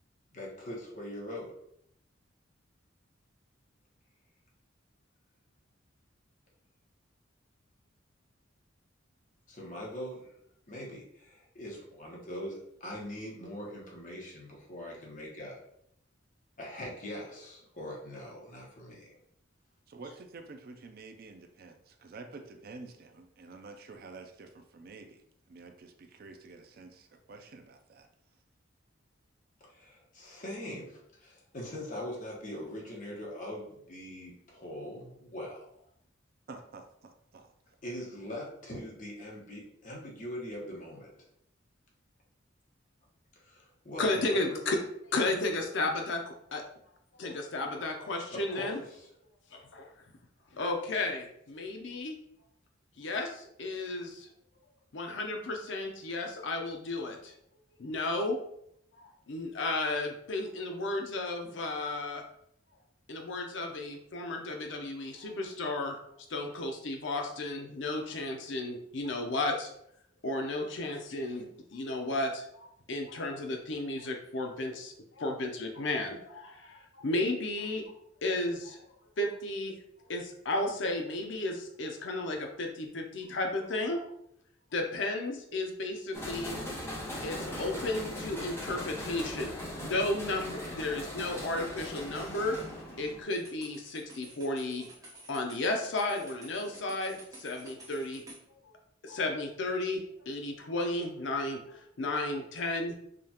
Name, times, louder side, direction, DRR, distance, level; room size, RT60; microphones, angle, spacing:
voice 1, 0.3-1.5 9.5-10.4 10.7-15.6 16.6-19.2 29.6-35.7 37.8-41.1 43.4-44.6 48.3-49.1, left 1 dB, 40° left, -3 dB, 1.1 m, -42 dB
voice 2, 19.9-25.2 25.5-28.1 36.5-37.5, right 3 dB, 50° right, 5 dB, 0.4 m, -49 dB
voice 3, 44.0-44.8 45.1-46.6 47.2-48.8 49.5-49.9 50.5-52.2 53.0-54.3 54.9-57.3 57.8-58.4 59.0-62.2 63.1-66.0 66.3-69.7 70.2-78.0 78.2-78.9 79.2-79.7 80.1-84.0 84.7-86.6 87.2-92.6 93.0-94.9 95.3-98.2 98.6-98.7 99.0-102.9, left 2 dB, 65° left, 3 dB, 0.6 m, -33 dB
sound 1, 86.1-93.2, left 1 dB, 15° left, 0.9 m, -39 dB
sound 2, 93.3-98.4, right 2 dB, 20° right, 0.9 m, -52 dB
5.0 x 2.4 x 2.9 m, 0.72 s
head